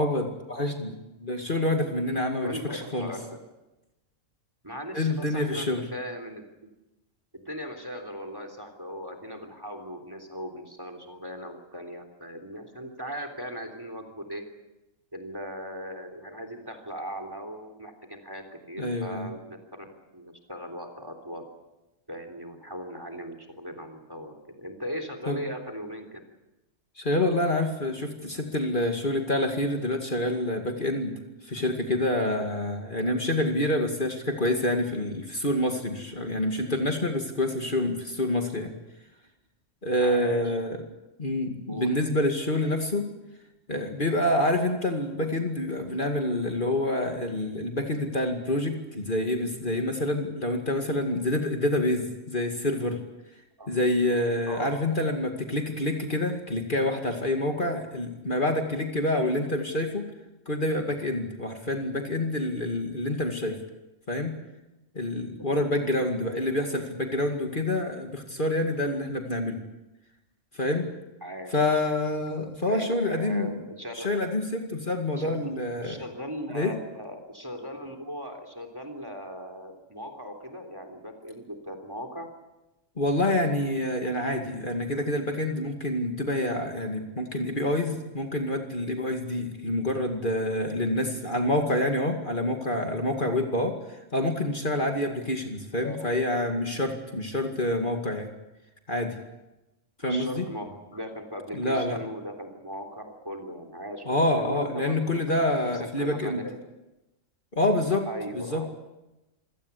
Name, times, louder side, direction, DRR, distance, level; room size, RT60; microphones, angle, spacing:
voice 1, 0.0-3.1 4.9-5.8 18.8-19.3 25.3-25.4 27.0-38.7 39.8-40.8 41.2-43.1 43.7-53.0 53.7-60.1 60.5-63.6 64.1-64.3 64.9-69.6 70.5-70.9 71.5-73.6 73.9-76.0 76.5-76.7 83.0-98.3 98.9-99.1 100.0-100.5 101.5-102.0 104.1-106.4 107.5-108.1 108.3-108.6, left 1 dB, 40° left, 3 dB, 2.5 m, -27 dB
voice 2, 2.4-3.4 4.6-6.4 7.3-14.4 15.1-21.4 22.1-26.2 40.0-40.6 41.7-41.9 53.6-53.7 54.5-54.7 59.1-59.4 65.4-66.1 69.5-69.6 71.2-71.6 72.6-74.1 75.2-75.5 75.8-82.3 95.8-96.1 100.0-105.5 106.0-106.6 108.0-108.7, equal, 15° right, 6 dB, 3.3 m, -38 dB
26.5 x 17.5 x 8.4 m, 1.0 s
omnidirectional pair, 1.3 m